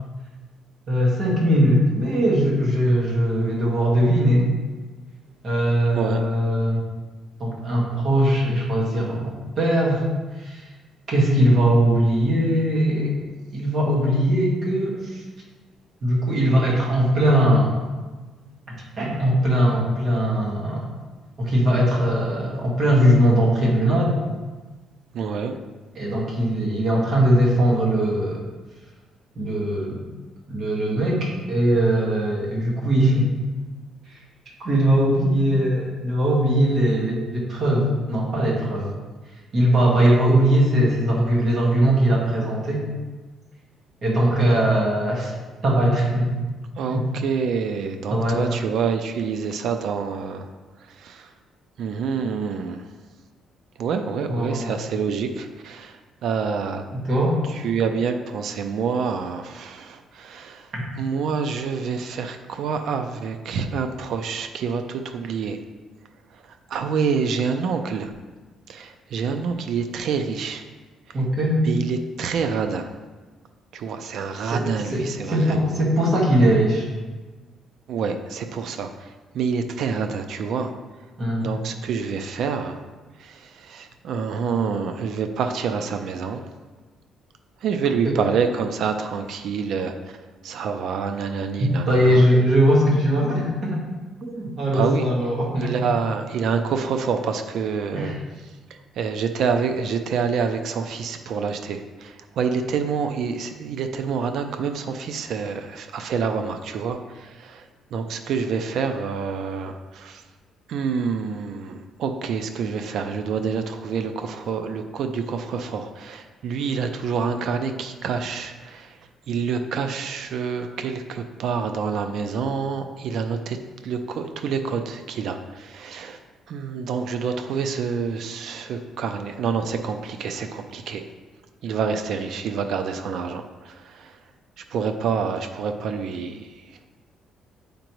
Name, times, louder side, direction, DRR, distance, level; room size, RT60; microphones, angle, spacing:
voice 1, 0.9-4.5 5.4-6.8 7.4-10.1 10.4-10.6 11.1-13.2 13.5-15.2 16.0-17.7 19.0-20.9 21.4-24.1 26.0-28.4 29.4-30.0 30.5-33.3 34.1-34.2 34.6-38.9 39.5-42.8 44.0-45.3 45.6-46.3 46.9-47.0 48.1-48.4 54.3-54.7 56.9-57.4 60.7-60.8 71.1-71.6 74.4-76.9 81.2-81.5 88.0-88.2 91.9-93.8 94.2-95.8 97.9-98.1, equal, 40° right, -4 dB, 1.6 m, -20 dB
voice 2, 25.1-25.6 46.8-50.5 50.8-51.3 51.8-52.9 53.8-56.8 57.5-60.7 61.0-65.6 66.3-68.1 68.7-70.6 71.1-71.2 71.6-72.9 73.7-75.8 77.9-80.7 81.4-82.8 83.2-86.5 87.6-90.2 90.4-92.2 94.7-95.1 95.6-98.1 98.7-110.2 110.7-119.0 119.3-123.6 123.8-126.2 126.5-131.0 131.6-134.2 134.6-136.8, right 6 dB, 60° right, 7 dB, 0.4 m, -27 dB
7.6 x 5.1 x 3.0 m, 1.3 s
cardioid pair, 170°, 0 cm